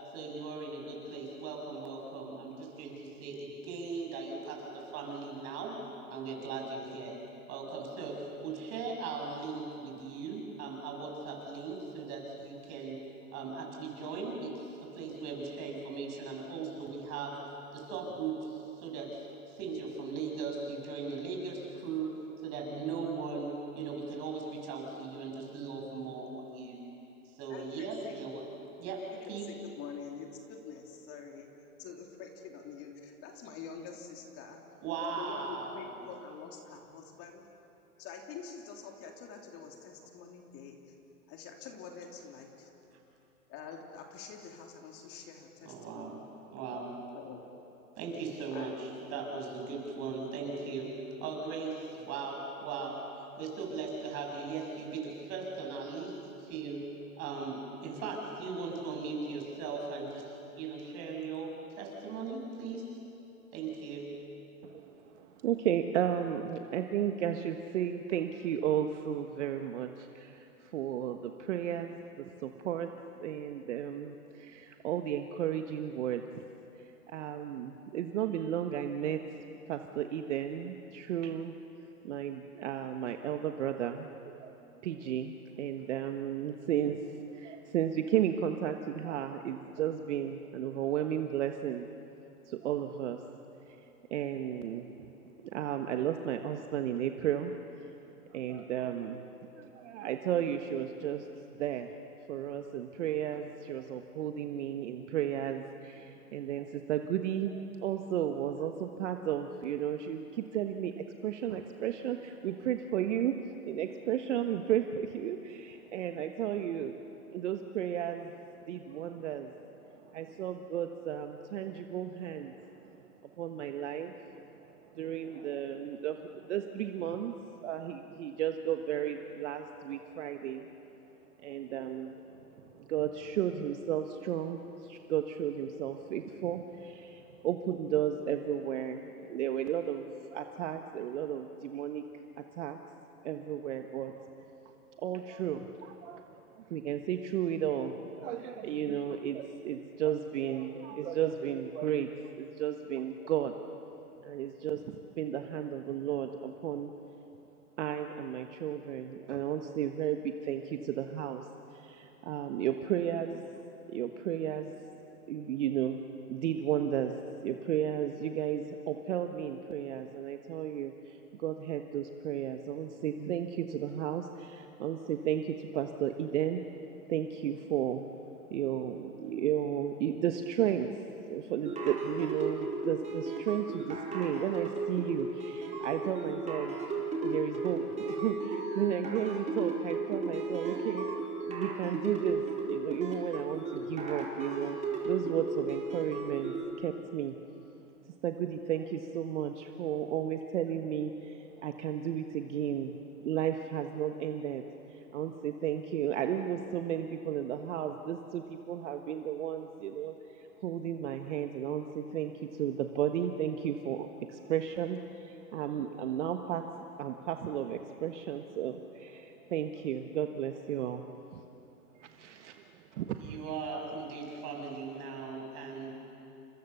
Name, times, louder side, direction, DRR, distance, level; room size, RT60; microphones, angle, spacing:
voice 1, 0.1-5.7 6.1-7.2 7.5-13.0 13.3-17.4 17.7-22.2 22.4-26.8 27.2-28.4 28.8-29.5 34.8-35.9 42.9-43.0 45.6-46.9 48.0-53.1 53.4-56.9 57.2-63.0 63.5-64.1 223.2-225.9, right 4 dB, 35° right, 1 dB, 7.1 m, -39 dB
voice 2, 27.5-28.2 29.1-31.5 31.8-34.6 35.2-37.4 38.0-40.9 41.3-42.8 43.5-46.2 47.1-47.4 48.5-48.8, left 6 dB, 30° left, 2 dB, 3.2 m, -46 dB
voice 3, 64.6-72.9 73.2-76.2 77.1-79.2 79.7-81.6 82.0-84.5 84.8-91.9 92.5-93.2 94.1-95.1 95.4-97.5 98.3-101.3 101.6-101.9 102.3-113.3 113.6-117.0 117.3-119.5 119.9-124.5 124.9-130.7 131.4-142.0 142.4-142.8 143.2-144.2 145.0-146.2 146.6-153.5 154.2-156.9 157.8-163.5 163.9-164.7 165.3-166.0 166.3-167.2 167.4-176.6 177.1-178.0 178.5-180.9 181.2-186.8 187.2-191.1 191.4-194.8 195.0-197.3 198.2-204.6 204.9-221.0 221.3-221.4 221.9-223.3, right 10 dB, 50° right, 6 dB, 1.5 m, -34 dB
sound 1, 181.6-196.7, right 3 dB, 15° right, 4.4 m, -35 dB
30.0 x 27.0 x 7.0 m, 3.0 s
hypercardioid pair, 120°, 45 cm